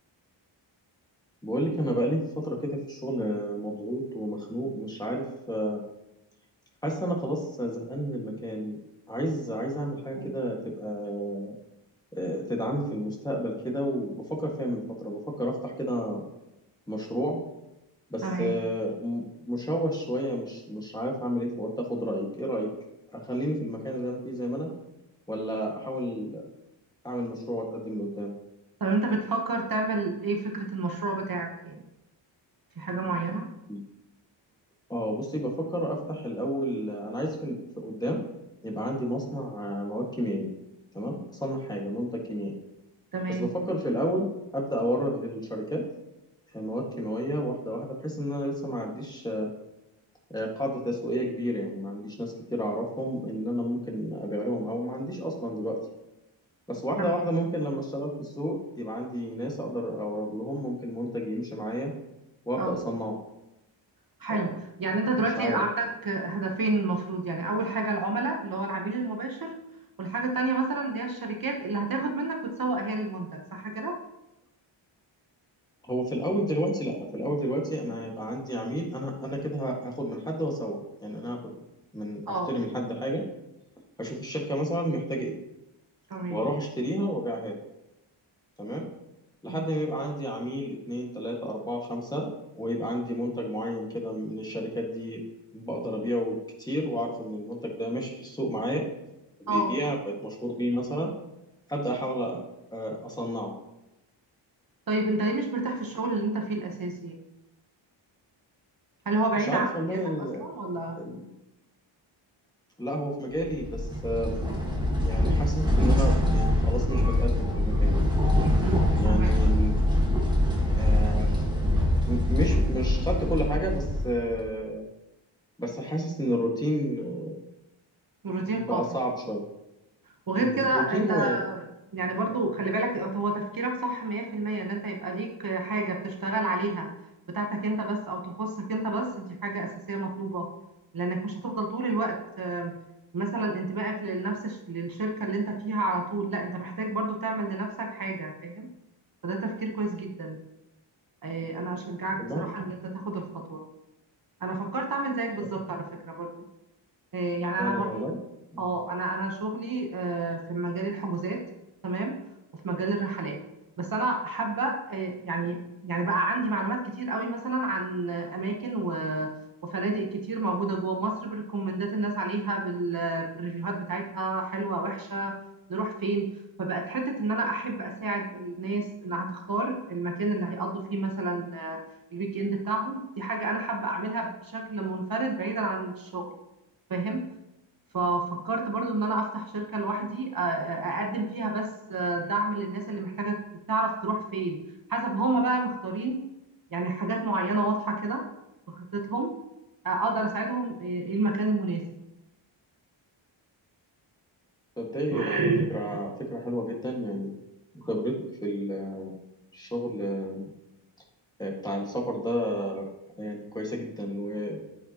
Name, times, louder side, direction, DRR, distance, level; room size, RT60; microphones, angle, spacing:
voice 1, 1.4-5.8 6.8-8.8 9.1-11.5 12.1-16.2 16.9-17.4 18.1-22.7 23.1-24.7 25.3-26.4 27.0-28.3 33.7-33.8 34.9-38.2 38.6-40.5 40.9-42.5 43.4-45.8 46.5-49.5 50.3-55.8 56.7-61.9 62.5-63.2 64.3-64.6 65.4-65.7 75.9-81.5 81.9-83.3 84.0-85.4 86.3-87.6 88.6-88.9 89.4-92.3 92.6-95.2 95.5-98.8 99.4-101.1 101.7-102.4 102.7-103.5 109.5-110.5 111.0-111.2 112.8-114.6 115.0-117.9 119.0-119.8 120.8-121.7 122.1-124.8 125.6-127.3 128.5-129.5 130.4-131.4 152.2-152.5 155.4-155.5 157.6-158.2 158.5-158.6 204.8-207.3 207.7-208.2 208.4-209.1 209.5-210.5 211.4-212.9 213.2-214.6, equal, 10° left, -1 dB, 1.8 m, -31 dB
voice 2, 18.2-18.5 28.8-31.8 32.8-33.5 43.1-43.5 57.0-57.1 62.6-62.7 64.2-69.6 70.0-74.0 82.3-82.5 86.1-86.4 89.5-89.7 99.5-99.7 104.9-107.2 109.0-110.0 110.4-111.0 118.6-119.3 128.2-128.8 130.3-131.6 131.9-136.9 137.3-140.5 140.9-142.7 143.1-148.7 149.2-150.4 151.2-153.6 154.4-156.3 157.1-158.1 158.6-161.4 161.8-162.1 162.6-163.4 163.8-169.3 169.6-175.3 175.7-176.3 176.6-181.8 182.1-186.3 186.9-187.2 187.9-193.4 193.7-194.6 194.9-196.2 196.7-198.2 198.7-199.3 199.8-201.8 205.1-206.0, right 2 dB, 45° right, 2 dB, 1.1 m, -29 dB
sound 1, 113.4-124.5, left 1 dB, 10° right, 1.6 m, -24 dB
11.0 x 9.3 x 3.0 m, 0.92 s
wide cardioid pair, 155°, 47 cm